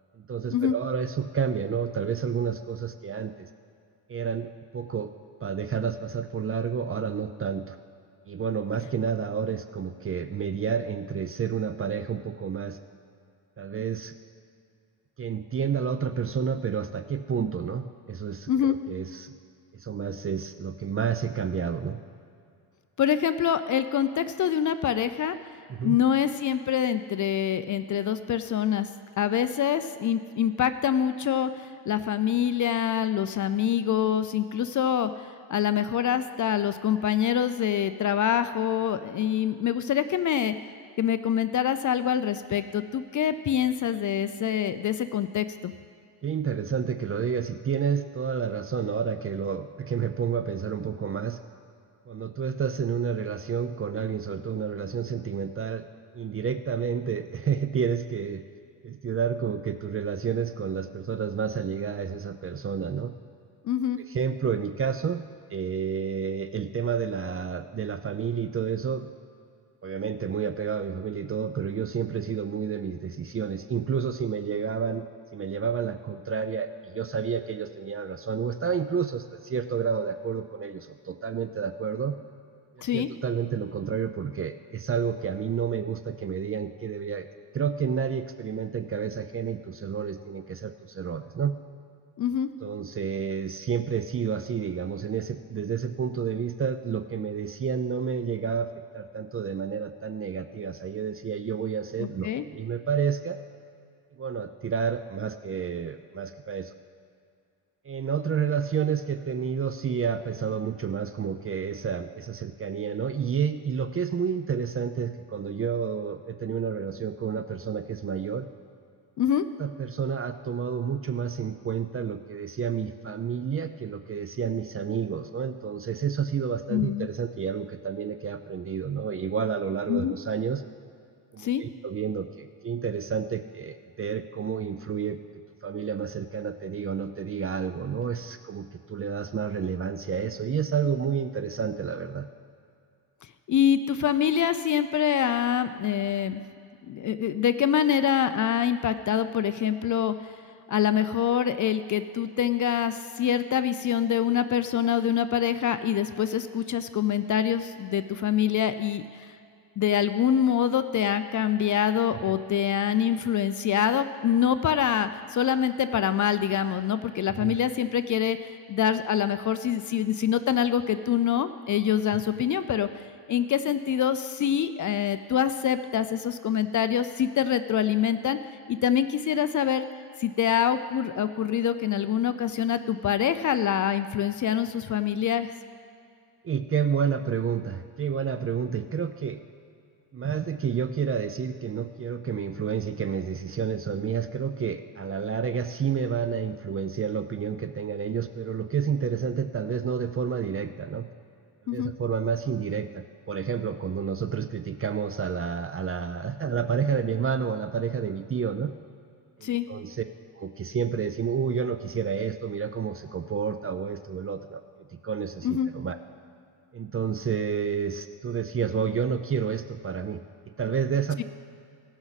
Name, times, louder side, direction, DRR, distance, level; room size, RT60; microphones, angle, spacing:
voice 1, 0.2-3.5 4.1-5.1 5.4-7.8 8.3-12.8 13.6-14.1 15.2-19.3 19.7-22.0 25.7-26.0 46.2-51.4 52.1-55.9 56.1-58.4 58.8-63.1 64.1-65.2 65.5-69.1 69.8-75.0 75.3-82.1 82.7-87.3 87.5-91.5 92.6-103.4 104.2-106.7 107.8-118.5 119.6-130.6 131.3-135.2 135.6-142.3 167.4-167.6 186.4-189.4 190.1-201.1 201.7-208.7 209.4-210.0 210.4-216.0 216.7-221.2, right 7 dB, 30° right, 10 dB, 0.4 m, -30 dB
voice 2, 23.0-25.4 25.8-28.9 29.2-40.5 41.0-45.7 63.6-64.0 82.8-83.1 92.2-92.5 102.0-102.4 119.2-119.5 126.7-127.1 129.9-130.1 131.4-131.6 143.5-146.4 146.9-150.1 150.7-159.3 159.8-178.4 178.7-179.8 180.2-185.5 201.7-201.9 209.4-209.7 215.4-215.7, left 9 dB, 40° left, 12 dB, 0.4 m, -25 dB
17.0 x 6.1 x 4.1 m, 2.4 s
cardioid pair, 80°, 49 cm